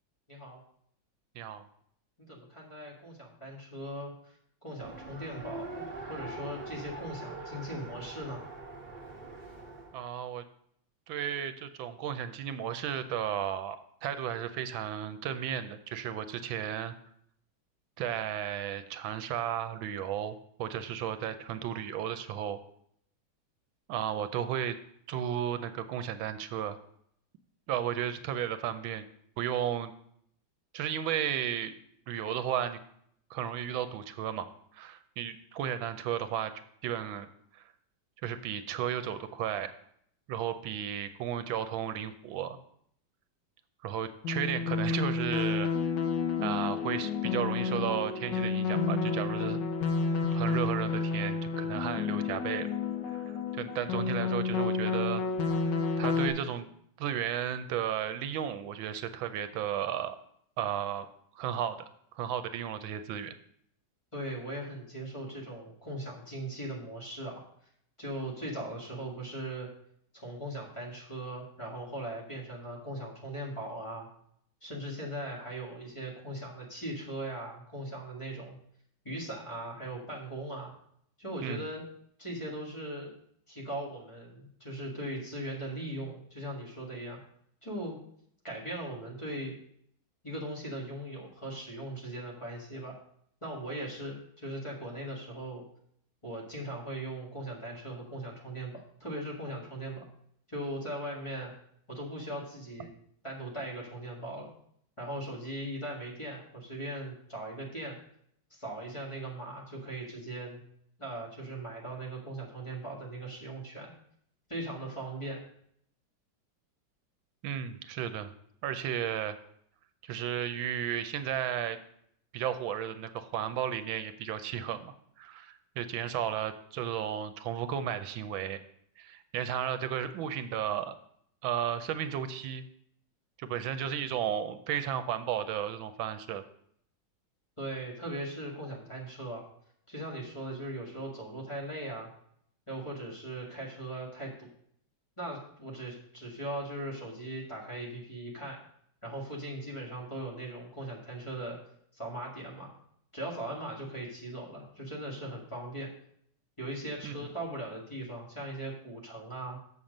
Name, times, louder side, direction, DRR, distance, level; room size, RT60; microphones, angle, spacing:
voice 1, 0.3-0.6 2.2-8.4 64.1-67.4 68.0-69.7 70.1-74.1 74.6-78.6 79.0-80.7 81.2-81.8 82.2-83.1 83.5-87.2 87.6-88.0 88.4-89.6 90.2-92.9 93.4-95.6 96.2-100.0 100.5-101.5 101.9-102.9 103.2-104.5 105.0-108.0 108.5-110.6 111.0-113.9 114.5-115.4 137.6-139.4 139.9-142.1 142.7-144.5 145.2-148.6 149.0-151.6 151.9-152.7 153.1-155.9 156.6-159.6, right 1 dB, 15° left, -3 dB, 1.7 m, -39 dB
Race car auto racing, 4.8-10.0, right 2 dB, 25° right, 1.2 m, -43 dB
voice 2, 9.9-10.4 11.1-16.9 18.0-22.6 23.9-24.8 25.1-26.8 27.7-29.1 29.4-29.9 30.7-31.7 32.1-32.8 33.3-34.5 34.7-36.5 36.8-37.3 37.5-37.6 38.2-39.7 40.3-42.6 43.8-45.7 46.4-49.6 50.3-52.7 53.1-55.2 56.0-56.7 57.0-60.2 60.6-61.1 61.3-61.8 62.1-63.3 81.4-81.6 117.4-118.3 118.6-119.4 120.0-121.8 122.3-128.6 129.0-130.9 131.4-132.6 133.4-136.4 157.0-157.2, right 10 dB, 85° right, 10 dB, 1.4 m, -34 dB
sound 1, 44.2-56.3, left 4 dB, 65° left, 1.6 m, -30 dB
7.4 x 6.5 x 5.2 m, 0.68 s
omnidirectional pair, 2.1 m